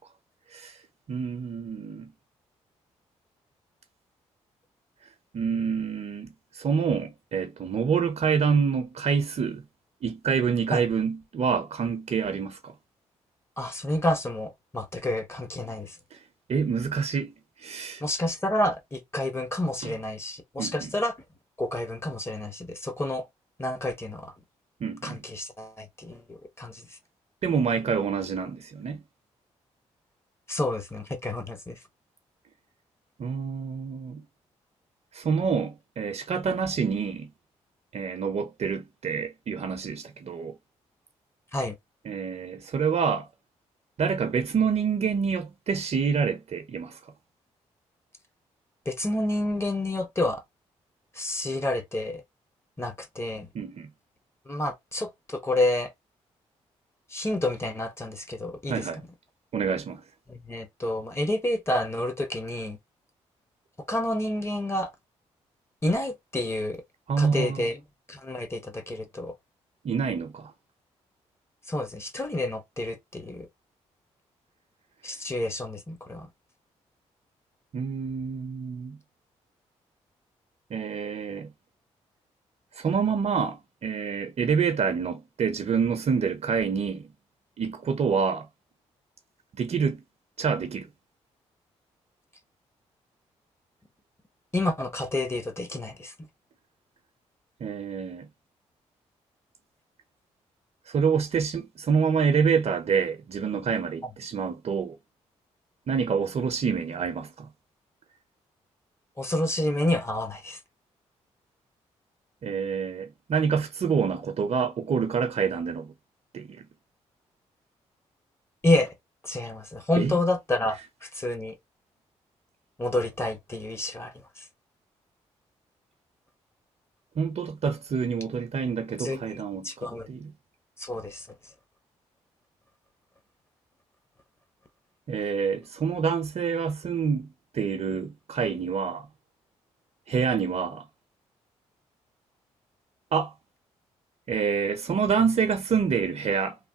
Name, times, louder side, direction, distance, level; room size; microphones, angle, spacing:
voice 1, 1.1-2.1 5.3-9.6 10.0-12.7 16.5-17.3 17.6-18.0 19.8-19.9 20.6-20.9 24.8-25.2 27.4-29.0 33.2-34.2 35.1-37.3 37.9-40.5 42.0-43.3 44.0-47.0 53.5-53.9 58.7-59.0 59.5-60.0 67.1-67.6 69.8-70.5 77.7-79.0 80.7-81.5 82.7-87.1 87.6-88.5 89.5-90.0 90.4-90.9 97.6-98.3 100.9-105.0 105.9-107.5 112.4-115.9 116.3-116.6 120.0-120.2 127.2-130.3 135.1-137.3 137.5-139.1 140.1-140.8 143.1-143.3 144.3-146.6, right 6 dB, 55° right, 0.7 m, -27 dB
voice 2, 13.6-16.0 18.0-21.2 21.6-23.2 23.6-24.3 25.0-26.8 30.5-31.7 41.5-41.7 48.8-50.4 51.1-52.2 52.8-53.5 54.5-55.9 57.1-58.9 60.3-62.8 63.9-64.9 65.8-66.8 67.2-67.8 68.1-69.3 71.7-73.5 75.0-76.3 94.5-96.3 109.2-110.6 118.6-118.9 119.2-121.5 122.8-124.4 129.0-129.4 129.6-130.1 130.8-131.3, left 1 dB, 20° left, 1.2 m, -29 dB
3.2 x 2.1 x 2.7 m
supercardioid pair, 50°, 13 cm